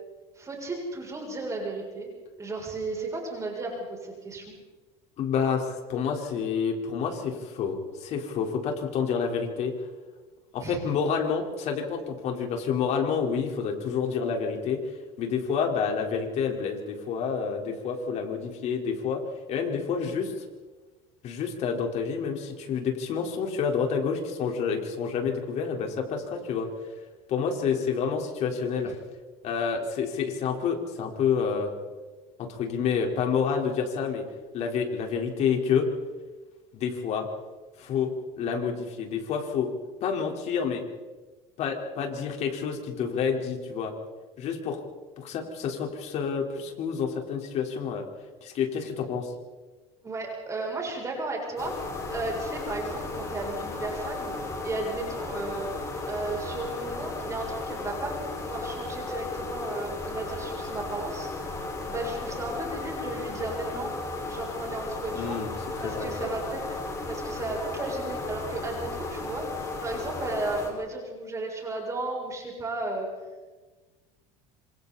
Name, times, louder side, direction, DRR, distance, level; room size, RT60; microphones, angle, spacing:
voice 1, 0.4-2.1 2.4-4.4 10.6-10.8 28.8-28.9 50.0-51.7 52.1-54.3 54.6-55.7 56.1-61.3 61.9-63.9 64.3-65.4 65.8-66.7 67.1-69.5 69.8-73.1, right 2 dB, 20° right, -1 dB, 7.1 m, -34 dB
voice 2, 5.2-9.7 10.5-14.8 15.2-19.2 19.5-20.5 21.2-26.7 27.3-28.9 29.4-31.7 32.4-34.3 34.5-35.9 36.7-37.3 37.8-38.1 38.4-39.7 40.0-40.8 41.6-43.9 44.4-44.8 45.2-48.0 48.4-49.3 65.1-66.1, left 6 dB, 50° left, 2 dB, 4.3 m, -28 dB
sound 1, 51.6-70.7, left 3 dB, 20° left, 5.4 m, -35 dB
26.5 x 26.5 x 4.2 m, 1.3 s
cardioid pair, 130°, 14 cm